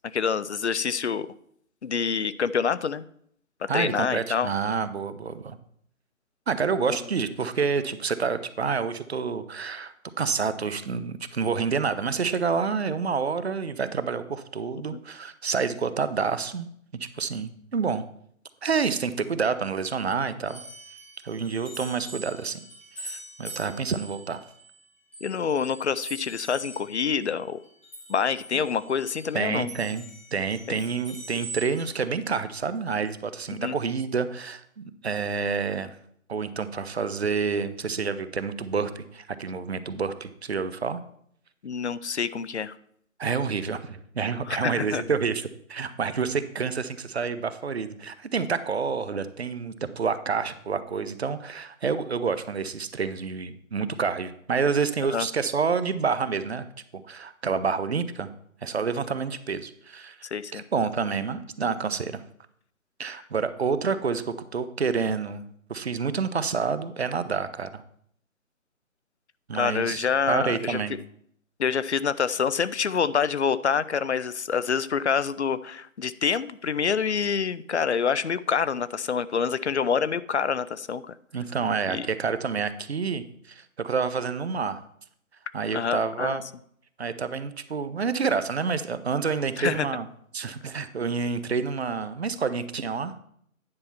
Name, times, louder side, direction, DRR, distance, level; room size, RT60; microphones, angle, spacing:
voice 1, 0.1-1.3 1.8-3.0 3.7-4.5 14.9-15.0 25.2-27.6 28.1-29.7 33.6-33.8 41.6-42.7 44.5-45.0 55.1-55.3 60.2-60.6 69.5-70.8 71.6-81.1 81.9-82.1 85.7-86.4 89.6-89.9, left 6 dB, 55° left, 16 dB, 0.5 m, -26 dB
voice 2, 3.7-5.6 6.5-16.7 17.0-18.0 18.6-20.6 21.2-22.6 23.0-24.4 29.3-30.0 30.3-35.9 36.3-41.0 43.2-56.7 56.9-58.3 58.6-60.2 60.5-62.2 63.0-65.4 65.7-67.8 69.5-71.0 81.3-84.8 85.5-86.4 87.0-90.1 90.3-93.2, right 5 dB, 50° right, 13 dB, 0.7 m, -28 dB
sound 1, 20.4-29.4 29.7-32.0, right 2 dB, 5° left, 1.1 m, -43 dB
9.8 x 5.6 x 4.4 m, 0.66 s
figure-of-eight pair, 155°, 41 cm